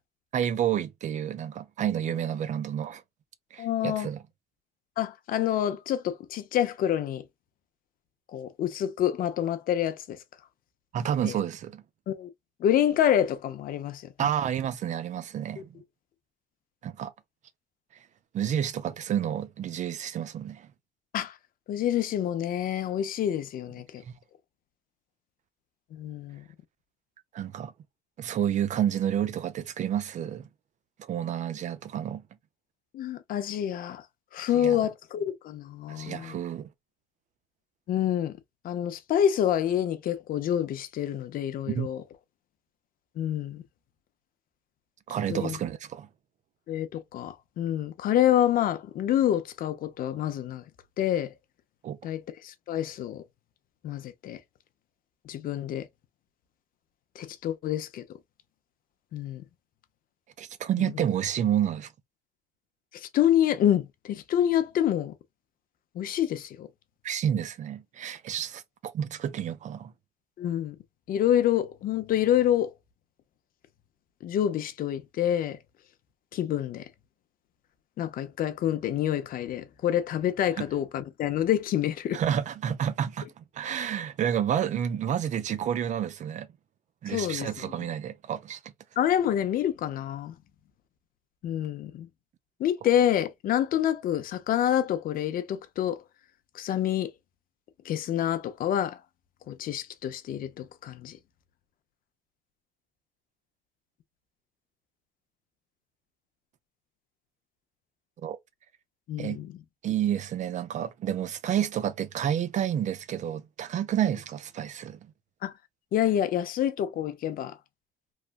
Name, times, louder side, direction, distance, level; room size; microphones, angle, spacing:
voice 1, 0.3-3.0 3.5-4.2 10.9-11.8 14.2-15.8 16.8-17.1 18.3-20.7 24.0-24.1 27.3-27.7 28.2-30.5 31.1-32.2 34.5-34.8 35.9-36.7 41.7-41.9 45.1-46.1 51.8-52.0 60.4-61.9 67.0-69.9 80.6-80.7 82.1-86.5 87.0-88.6 108.2-108.4 109.2-109.4 109.8-115.0, right 9 dB, 45° right, 0.5 m, -30 dB
voice 2, 3.6-4.1 5.0-7.2 8.3-10.2 11.2-11.3 12.1-12.3 12.6-14.0 21.1-21.3 21.7-24.0 25.9-26.4 32.9-34.0 34.3-36.4 37.9-38.3 38.6-42.0 43.2-43.6 45.3-45.6 46.7-50.6 51.0-51.3 52.0-53.2 53.8-54.4 55.3-55.9 57.2-58.0 59.1-59.4 63.0-65.1 66.0-66.7 70.4-70.8 71.1-72.7 74.2-75.6 76.3-76.8 78.0-82.2 87.1-87.5 89.0-90.3 91.4-92.1 92.6-96.0 96.5-97.1 97.8-99.0 99.5-101.2 109.1-109.5 115.4-115.5 115.9-117.5, left 10 dB, 55° left, 0.5 m, -27 dB
3.1 x 2.2 x 2.3 m
cardioid pair, 110°, 17 cm